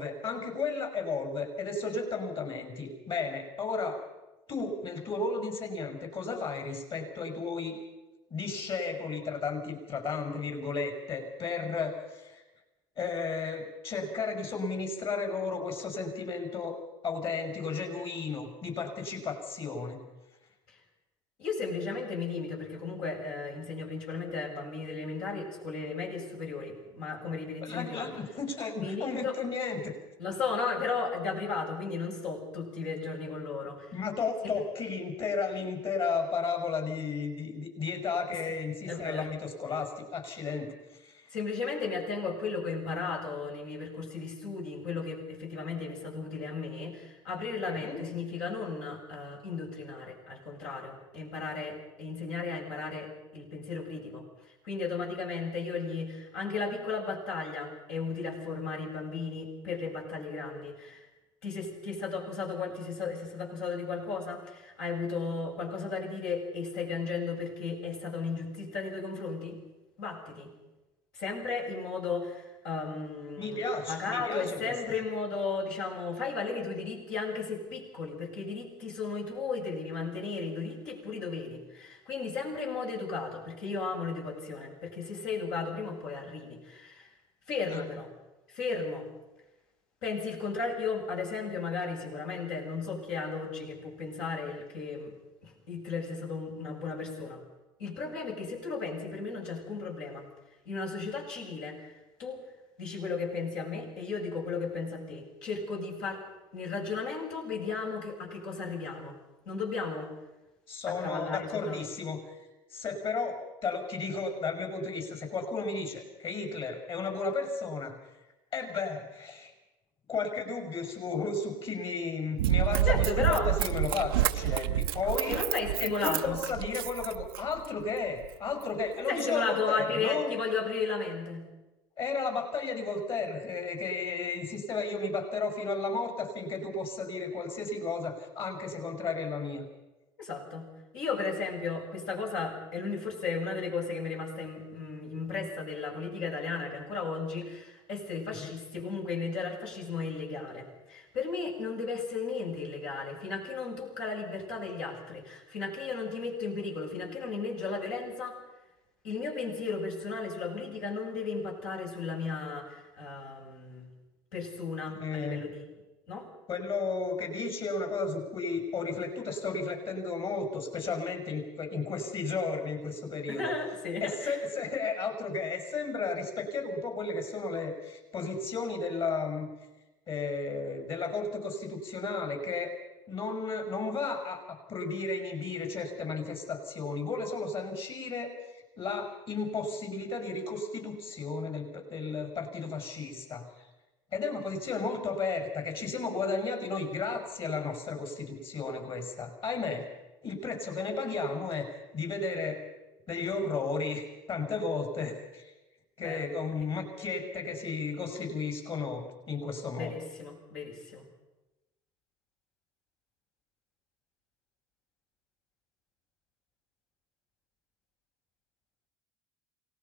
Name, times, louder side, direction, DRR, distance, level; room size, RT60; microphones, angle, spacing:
voice 1, 0.0-4.0 4.5-7.8 8.3-12.4 13.0-16.8 17.0-20.0 27.6-30.0 33.9-40.7 41.0-41.2 47.8-48.0 73.4-74.7 87.7-87.8 110.7-112.4 112.7-117.9 118.5-119.5 120.1-125.4 125.8-130.3 132.0-139.6 148.4-148.5 164.9-165.4 166.5-173.5 174.0-179.5 180.1-182.7 183.1-184.4 184.7-188.4 188.8-193.4 194.1-199.9 200.2-201.7 201.9-202.6 203.1-205.4 206.0-209.9, left 4 dB, 45° left, 5 dB, 6.4 m, -33 dB
voice 2, 21.4-28.1 28.8-29.4 30.2-33.9 34.5-34.7 38.3-38.4 38.9-39.3 41.3-54.3 54.6-61.0 61.4-69.6 70.0-70.5 71.1-73.6 73.9-87.1 87.5-88.1 88.5-89.1 90.0-95.1 95.4-97.4 97.8-100.3 100.6-102.4 102.8-106.2 106.5-109.2 109.5-110.1 110.9-111.9 122.8-123.6 125.3-126.4 128.9-131.4 140.2-140.7 140.9-158.4 159.0-163.9 164.3-165.6 166.1-166.3 173.3-174.4 206.0-206.3 209.8-211.1, left 4 dB, 70° left, -2 dB, 7.8 m, -35 dB
Run, 122.4-127.7 128.2-128.3, right 12 dB, 80° right, 0.6 m, -28 dB
28.5 x 19.5 x 5.7 m, 1.0 s
hypercardioid pair, 70°, 12 cm